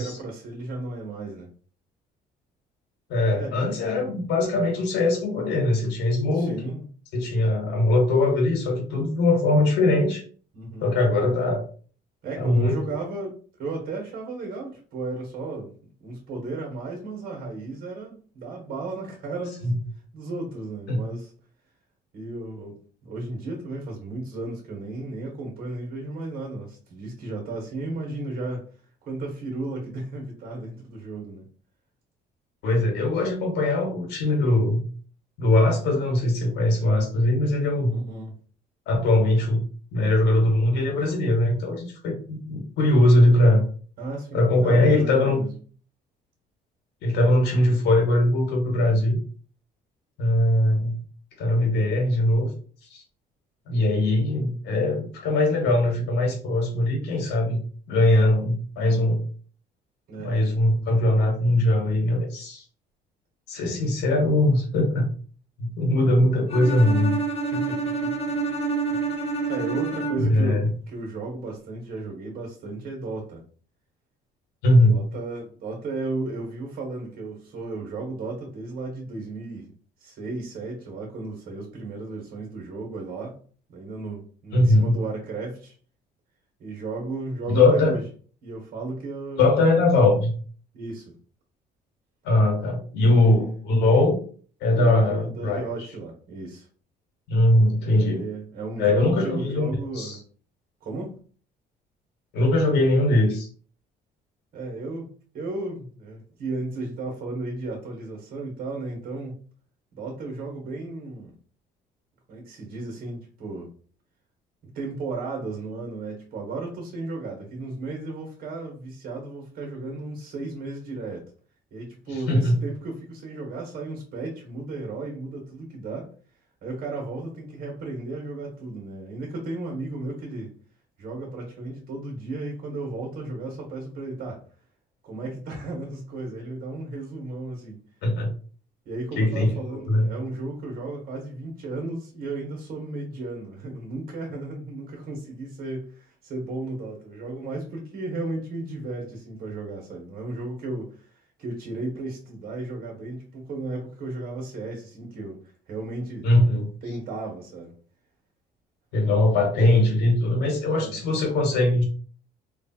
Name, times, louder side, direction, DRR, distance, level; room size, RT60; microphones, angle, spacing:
voice 1, 0.0-1.5 3.4-3.6 6.3-6.9 10.5-10.9 12.2-15.7 16.0-19.8 20.1-21.3 22.1-28.6 29.0-31.4 37.9-38.4 44.0-45.5 60.1-60.3 67.5-68.1 68.9-73.4 74.9-79.7 80.0-83.3 83.7-85.7 86.6-88.0 88.4-89.4 90.7-91.2 93.1-93.6 94.7-96.7 97.9-100.2 100.8-101.2 104.5-105.1 105.3-109.4 109.9-111.3 112.3-113.8 114.7-121.3 121.7-126.1 126.6-130.5 131.0-134.4 135.0-137.8 138.8-156.3 156.8-157.8 160.6-161.0, right 2 dB, 60° right, 0 dB, 1.4 m, -34 dB
voice 2, 3.1-6.5 7.1-10.2 10.8-11.6 12.4-12.8 19.6-19.7 20.9-21.0 32.6-34.9 35.4-37.9 38.9-39.6 39.9-43.6 44.3-45.4 47.0-49.2 50.2-51.0 51.4-52.5 52.9-53.0 53.7-59.2 60.2-62.6 63.5-65.1 65.6-67.2 70.2-70.6 74.6-75.0 84.5-84.9 87.5-87.9 89.4-90.4 92.2-94.2 94.6-95.9 97.3-98.2 98.8-100.2 102.3-103.5 122.1-122.6 138.0-138.3 139.2-140.1 156.2-156.7 158.9-161.8, left 1 dB, 80° left, 2 dB, 1.6 m, -21 dB
Bowed string instrument, 66.5-70.5, right 4 dB, 40° left, 1.2 m, -27 dB
3.2 x 2.4 x 4.2 m, 0.42 s
cardioid pair, 110°, 17 cm